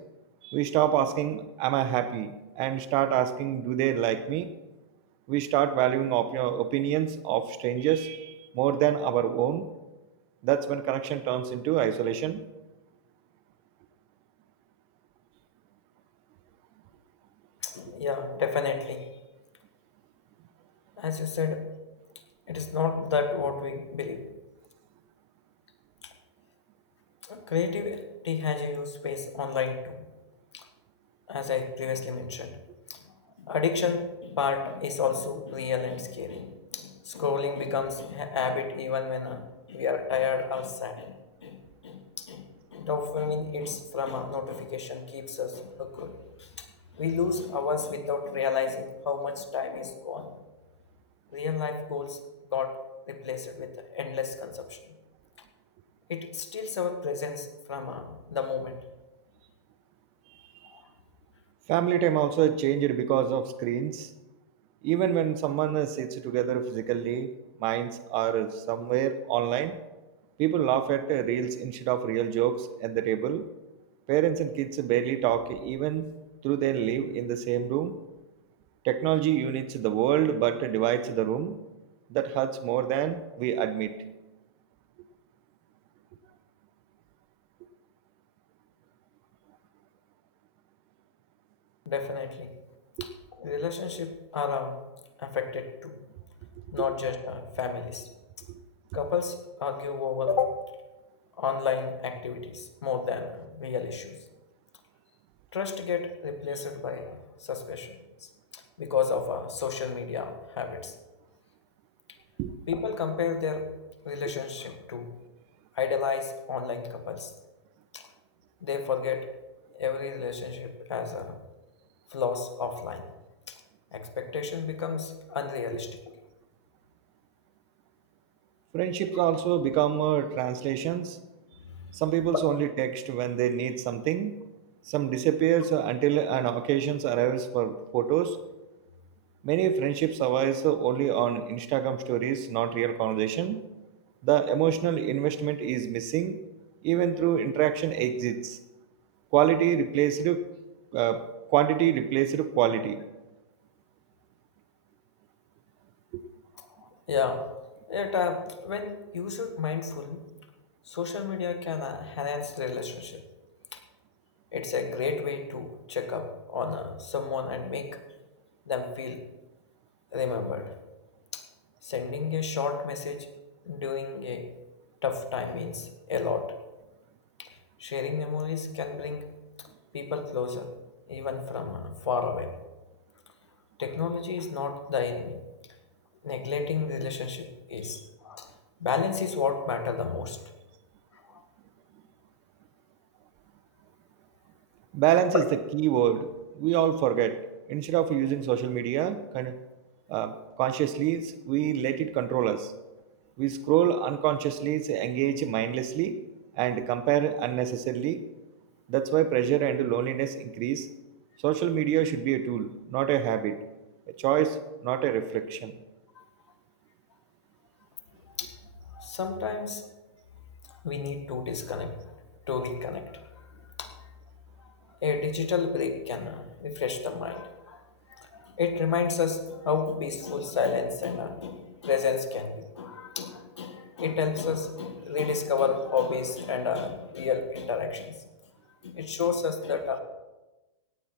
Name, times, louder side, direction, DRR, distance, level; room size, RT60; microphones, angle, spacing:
voice 1, 0.4-4.5 5.3-9.7 10.4-12.5 61.7-64.1 64.8-67.3 67.6-69.7 70.4-73.4 74.1-76.1 76.4-77.9 78.8-81.5 82.1-84.0 112.4-112.5 128.7-131.2 131.9-134.4 134.8-138.4 139.4-143.6 144.2-146.4 146.8-148.6 149.3-150.4 150.9-151.2 151.5-153.0 156.1-156.2 194.9-196.3 196.5-197.4 197.7-199.5 200.1-202.7 203.4-206.2 206.6-208.2 208.9-210.9 211.4-213.6 214.1-214.6 214.8-215.7, right 11 dB, 40° right, 13 dB, 1.0 m, -26 dB
voice 2, 17.6-19.1 21.0-21.7 22.5-24.3 26.0-26.1 27.2-30.1 30.5-30.7 31.3-32.6 32.9-33.0 33.4-46.7 46.9-50.3 51.3-52.2 52.5-52.8 53.1-54.8 56.1-58.8 91.9-92.5 93.0-93.1 93.4-94.8 95.2-96.0 96.7-98.1 98.9-100.6 101.4-104.2 105.5-111.0 112.7-113.7 114.1-115.1 115.8-117.3 117.9-118.1 118.6-119.3 119.7-121.4 122.1-123.0 123.5-123.6 123.9-125.9 156.6-156.7 157.1-157.5 157.9-160.2 160.9-163.2 163.7-163.8 164.5-167.9 168.7-169.2 170.1-170.8 171.3-171.4 171.8-173.3 173.7-174.5 175.0-176.5 177.4-177.5 177.8-179.3 179.9-180.7 181.1-182.5 183.8-185.4 186.2-188.5 188.8-190.4 191.3-191.4 195.3-195.4 216.2-216.3 218.4-218.5 218.9-219.9 220.7-221.9 222.5-223.0 223.8-224.0 225.0-227.8 228.1-238.2 238.8-240.0, left 6 dB, 90° left, 7 dB, 1.8 m, -31 dB
17.0 x 10.0 x 4.4 m, 1.1 s
hypercardioid pair, 125°, 14 cm